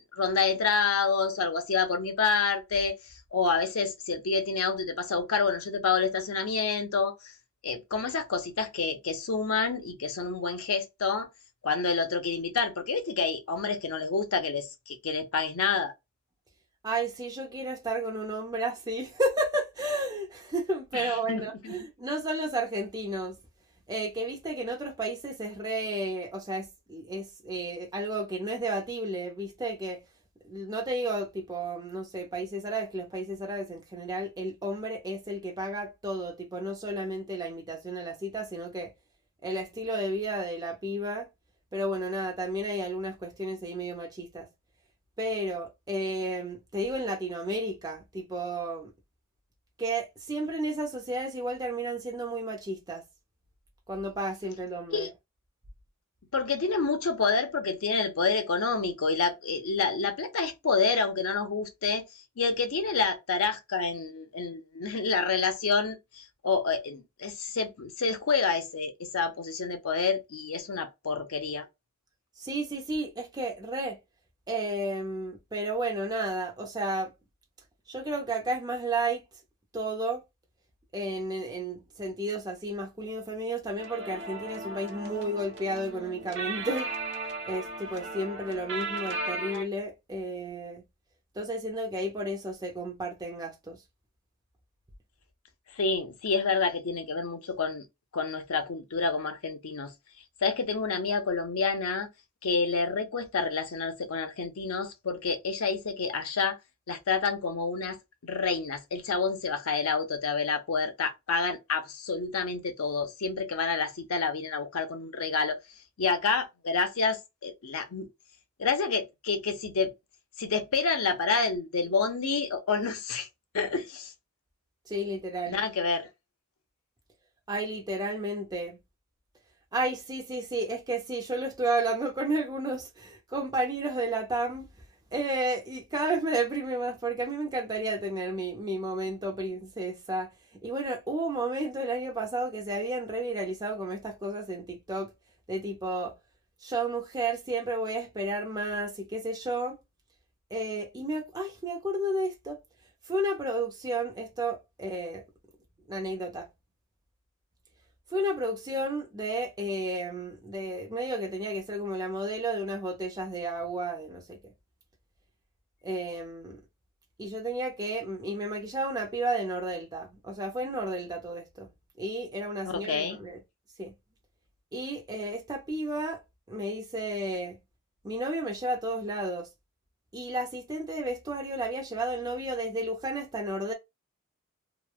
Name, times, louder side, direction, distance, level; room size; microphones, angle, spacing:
voice 1, 0.1-3.0 3.3-7.3 7.6-11.3 11.6-15.9 20.9-21.7 54.9-55.1 56.3-62.0 62.4-71.7 95.8-97.8 98.1-99.9 100.4-102.1 102.4-106.6 106.9-108.0 108.3-115.6 116.0-118.1 118.6-119.9 120.4-123.3 123.5-124.1 125.5-126.1 172.6-173.2, left 5 dB, 80° left, 0.7 m, -28 dB
voice 2, 16.8-23.4 23.9-30.0 30.4-38.9 39.4-41.3 41.7-44.5 45.2-48.9 49.8-53.0 53.9-55.1 72.4-74.0 74.5-77.1 77.9-79.2 79.7-80.2 80.9-86.9 87.5-90.8 91.4-93.8 124.9-125.6 127.5-128.8 129.7-134.7 135.1-140.3 140.6-145.1 145.5-146.2 146.6-149.8 150.5-152.6 153.1-155.2 155.9-156.5 158.1-164.5 165.8-166.6 167.2-171.7 172.0-173.4 173.8-173.9 174.7-176.2 176.5-177.6 178.0-179.5 180.1-183.7, right 1 dB, 20° right, 0.5 m, -32 dB
sound 1, 83.8-89.6, right 3 dB, 55° right, 1.0 m, -36 dB
3.0 x 2.2 x 2.3 m
head